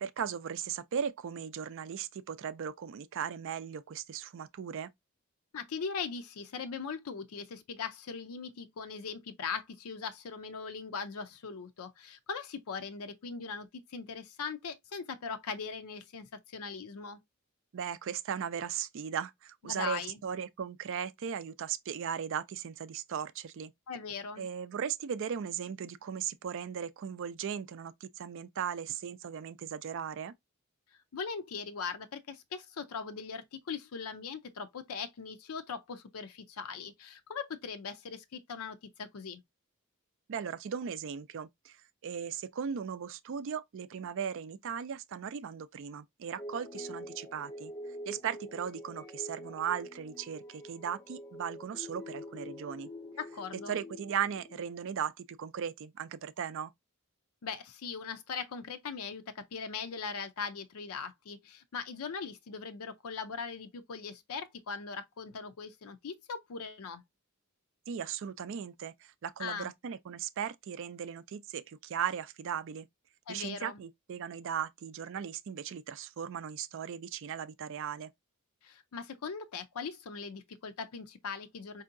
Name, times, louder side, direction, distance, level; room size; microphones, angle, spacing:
voice 1, 0.0-4.9 17.7-23.7 24.4-30.3 40.3-41.8 42.0-47.7 48.1-52.9 53.7-56.7 67.9-72.9 73.3-78.1, right 8 dB, 60° right, 0.4 m, -37 dB
voice 2, 5.5-17.2 19.6-20.2 23.9-24.5 31.1-39.4 53.2-53.8 57.4-67.0 69.4-69.7 73.3-73.8 78.6-81.8, left 5 dB, 75° left, 0.5 m, -40 dB
sound 1, 46.4-54.7, equal, 15° left, 0.6 m, -46 dB
4.4 x 2.7 x 2.5 m
head